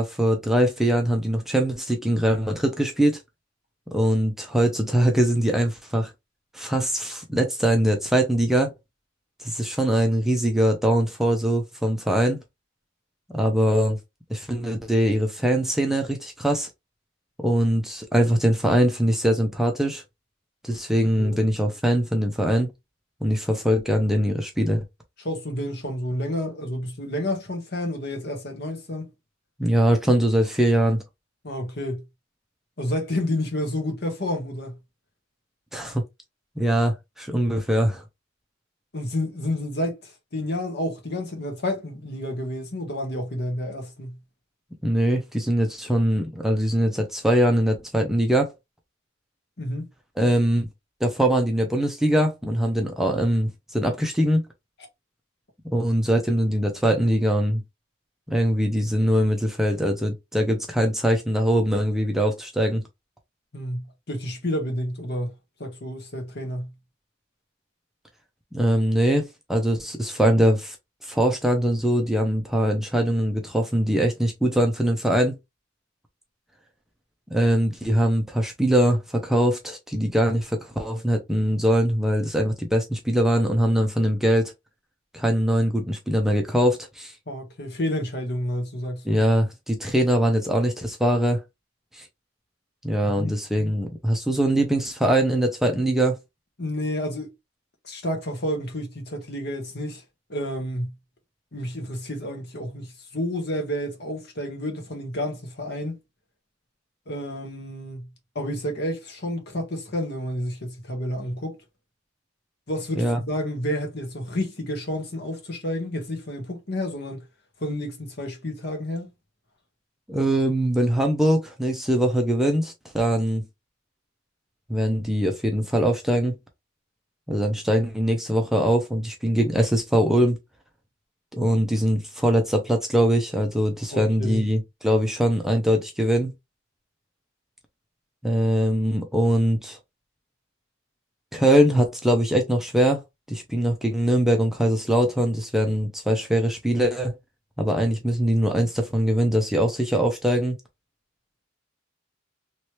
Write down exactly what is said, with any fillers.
Vor drei, vier Jahren haben die noch Champions League gegen Real Madrid gespielt und heutzutage sind die einfach fast Letzter in der zweiten Liga. Das ist schon ein riesiger Downfall so vom Verein, aber ich finde die, ihre Fanszene richtig krass und einfach den Verein finde ich sehr sympathisch. Deswegen bin ich auch Fan von dem Verein und ich verfolge gerne denn ihre Spiele. Schaust du den schon so länger, also bist du länger schon Fan oder jetzt erst seit neuestem? Ja, schon so seit vier Jahren. Ah, okay. Also seitdem die nicht mehr so gut performen, oder? Ja, sch- ungefähr. Und sind, sind sie seit den Jahren auch die ganze Zeit in der zweiten Liga gewesen oder waren die auch wieder in der ersten? Nee, die sind jetzt schon, also die sind jetzt seit zwei Jahren in der zweiten Liga. Mhm. Ähm, davor waren die in der Bundesliga und haben den, au- ähm, sind abgestiegen und seitdem sind die in der zweiten Liga und irgendwie, die sind nur im Mittelfeld, also da gibt's kein Zeichen nach oben irgendwie wieder aufzusteigen. Hm. Durch die Spieler bedingt oder sagst du, ist der Trainer? Ähm, nee, also es ist vor allem der F- Vorstand und so, die haben ein paar Entscheidungen getroffen, die echt nicht gut waren für den Verein. Ähm, die haben ein paar Spieler verkauft, die die gar nicht verkaufen hätten sollen, weil das einfach die besten Spieler waren und haben dann von dem Geld keine neuen guten Spieler mehr gekauft. Ah, okay, Fehlentscheidungen, also sagst du. Ja, die Trainer waren jetzt auch nicht das Wahre. Ja, und Mhm. deswegen, hast du so einen Lieblingsverein in der zweiten Liga? Nee, also stark verfolgen tue ich die zweite Liga jetzt nicht. Ähm, mich interessiert eigentlich auch nicht so sehr, wer jetzt aufsteigen würde von den ganzen Vereinen. Ähm, aber ich sag echt, schon ein knappes Rennen, wenn man sich jetzt die Tabelle anguckt. Was würdest du Ja, sagen, wer hätten jetzt noch richtige Chancen aufzusteigen? Jetzt nicht von den Punkten her, sondern von den nächsten zwei Spieltagen her? ähm, wenn Hamburg nächste Woche gewinnt, dann werden die auf jeden Fall aufsteigen. Also dann steigen die nächste Woche auf und die spielen gegen S S V Ulm und die sind vorletzter Platz, glaube ich. Also das werden Okay. die, glaube ich, schon eindeutig gewinnen. Ähm, und Köln hat es, glaube ich, echt noch schwer. Die spielen noch gegen Nürnberg und Kaiserslautern. Das werden zwei schwere Spiele. Aber eigentlich müssen die nur eins davon gewinnen, dass sie auch sicher aufsteigen.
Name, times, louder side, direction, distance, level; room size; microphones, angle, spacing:
voice 1, 0.0-3.2 3.9-6.1 6.5-8.7 9.4-12.4 13.3-14.0 14.3-16.7 17.4-20.0 20.6-22.7 23.2-24.8 29.6-31.0 35.7-36.0 36.6-38.0 44.8-48.5 50.2-50.7 51.0-54.5 55.7-57.6 58.3-62.8 68.5-70.8 71.0-75.4 77.3-84.5 85.1-87.1 89.0-91.4 91.9-92.0 92.8-96.2 112.9-113.2 120.1-123.4 124.7-126.3 127.3-130.4 131.3-136.3 138.2-139.8 141.3-143.0 143.3-147.1 147.6-150.6, equal, ahead, 0.6 m, -22 dB
voice 2, 25.2-29.1 31.4-32.0 32.8-34.8 38.9-44.2 49.6-49.9 63.5-65.3 65.6-66.7 87.3-89.2 93.2-93.3 96.6-97.3 97.8-100.0 100.3-100.9 101.5-106.0 107.1-108.1 108.3-111.6 112.7-117.2 117.6-119.1 133.9-134.4, left 1 dB, 55° left, 1.2 m, -30 dB
3.1 x 3.0 x 3.0 m
head